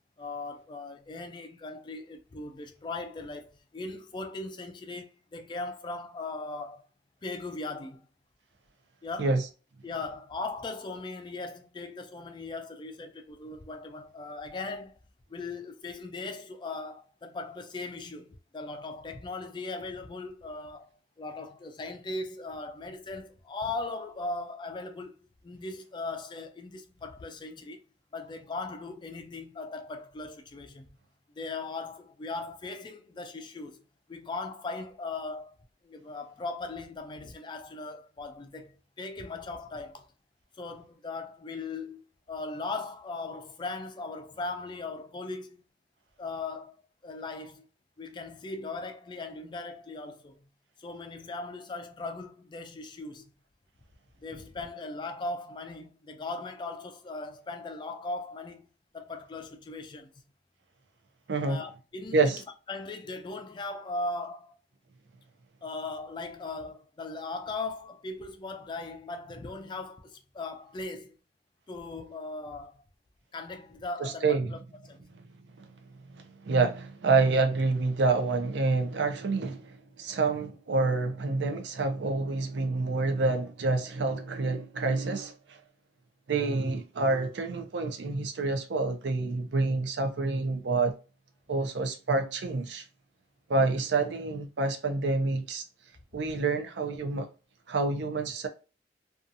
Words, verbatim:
or uh, any country to destroy the life. In fourteenth century, they came from uh, Pegu Vyadi. Yeah, Yes. yeah. After so many years, take the so many years recently, twenty twenty-one, uh, again, will facing this uh, that particular same issue. The lot of technology available, uh, lot of scientists, uh, medicines, all of, uh, available in this uh, se- in this particular century, but they can't do anything at that particular situation. They are we are facing the issues. We can't find. Uh, uh, properly the medicine as soon as possible. They take a much of time, so that will uh, lose our friends, our family, our colleagues' uh, uh, lives. We can see directly and indirectly also. So many families are struggle these issues. They've spent a lack of money. The government also uh, spent a lack of money that particular situations. Uh, Mhm. in in Yes. some countries, they don't have. Uh, uh, like uh, the lack of people's were dying, but they don't have uh, place to uh, conduct the To the stay. particular persons. Yeah, I agree with that one. And actually, some or pandemics have always been more than just health cri- crisis. They are turning points in history as well. They bring suffering, but also spark change. By studying past pandemics, we learn how hum- how human society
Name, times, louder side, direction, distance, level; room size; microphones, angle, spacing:
voice 1, 0.2-6.9 7.2-8.1 9.0-9.3 9.8-15.0 15.3-20.9 21.2-27.8 28.1-30.9 31.3-33.8 34.1-35.5 35.8-40.1 40.6-45.6 46.2-47.6 48.0-50.4 50.8-53.3 54.2-58.7 58.9-60.1 61.4-62.4 62.7-64.6 65.6-71.2 71.7-72.8 73.3-75.0, left 3 dB, 25° left, 0.3 m, -38 dB
voice 2, 61.3-61.6 62.1-62.4 74.0-74.5 76.1-85.6 86.3-90.9 91.5-92.8 93.5-95.6 96.1-97.3 97.7-98.5, right 3 dB, 75° right, 0.5 m, -28 dB
2.6 x 2.3 x 2.5 m
head